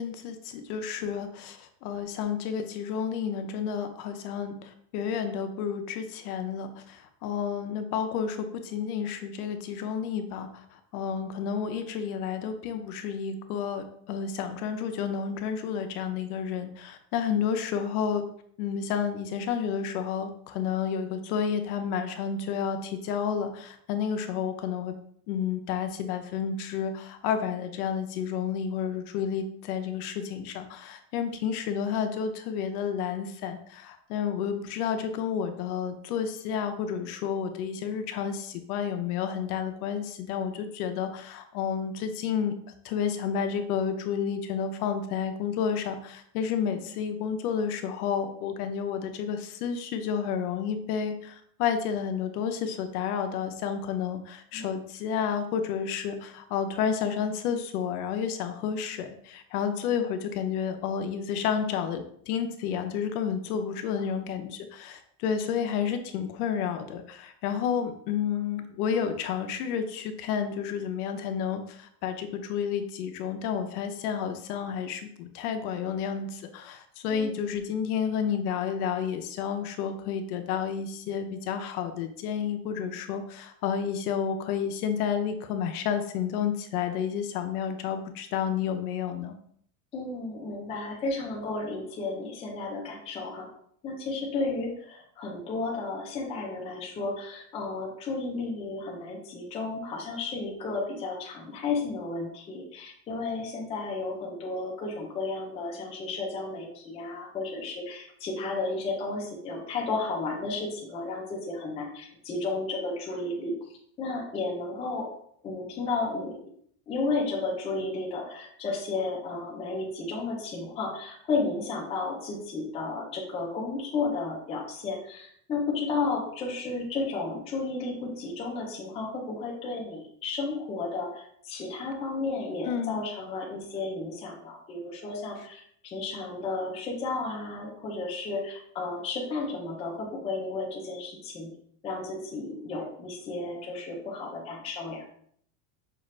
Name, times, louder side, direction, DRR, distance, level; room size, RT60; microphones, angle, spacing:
voice 1, 0.0-18.2 18.6-24.9 25.3-42.5 42.8-89.4 132.6-133.0, left 7 dB, 70° left, 7 dB, 0.7 m, -31 dB
voice 2, 89.9-93.5 93.8-113.5 114.0-115.1 115.4-116.4 116.9-141.5 141.8-145.0, left 3 dB, 15° left, -2 dB, 0.4 m, -33 dB
5.8 x 2.4 x 3.1 m, 0.64 s
supercardioid pair, 160°, 47 cm